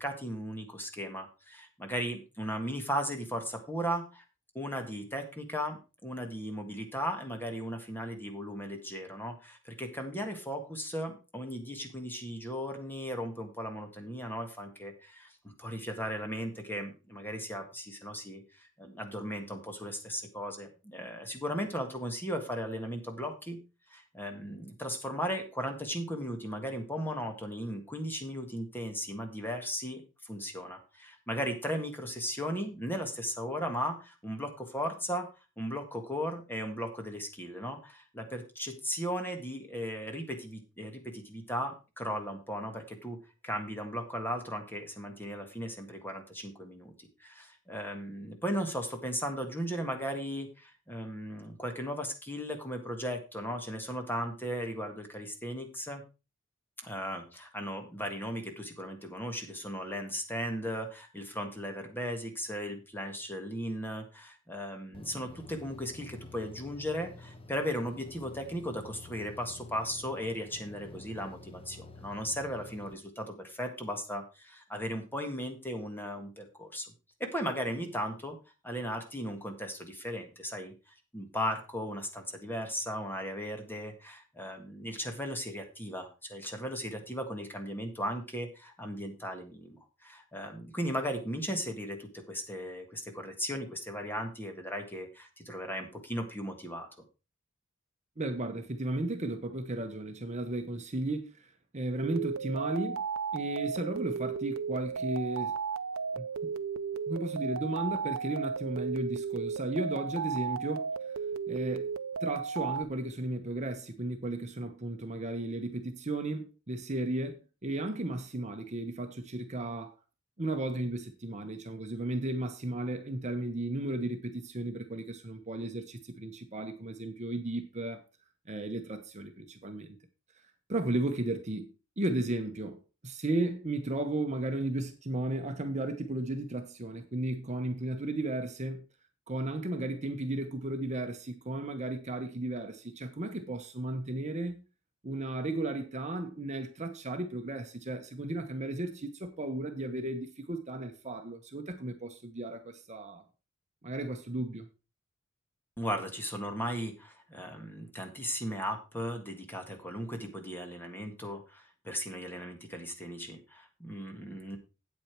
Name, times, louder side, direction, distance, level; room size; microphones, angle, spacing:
voice 1, 0.0-4.2 4.6-23.6 23.9-35.3 35.6-43.2 43.4-56.0 56.8-76.9 77.2-78.4 78.6-80.7 81.1-96.9 155.8-164.6, equal, 10° left, 1.7 m, -37 dB
sound 1, 64.9-72.9, left 2 dB, 25° left, 1.0 m, -50 dB
voice 2, 98.2-103.0 103.3-105.5 106.1-106.5 107.1-110.9 111.5-111.9 112.2-119.9 120.4-128.0 128.5-130.0 130.7-131.7 132.0-132.8 133.0-138.9 139.3-144.6 145.0-153.2 153.8-154.7, right 2 dB, 35° right, 1.0 m, -34 dB
sound 2, 102.0-112.8, right 6 dB, 85° right, 0.6 m, -35 dB
8.6 x 8.5 x 4.5 m
head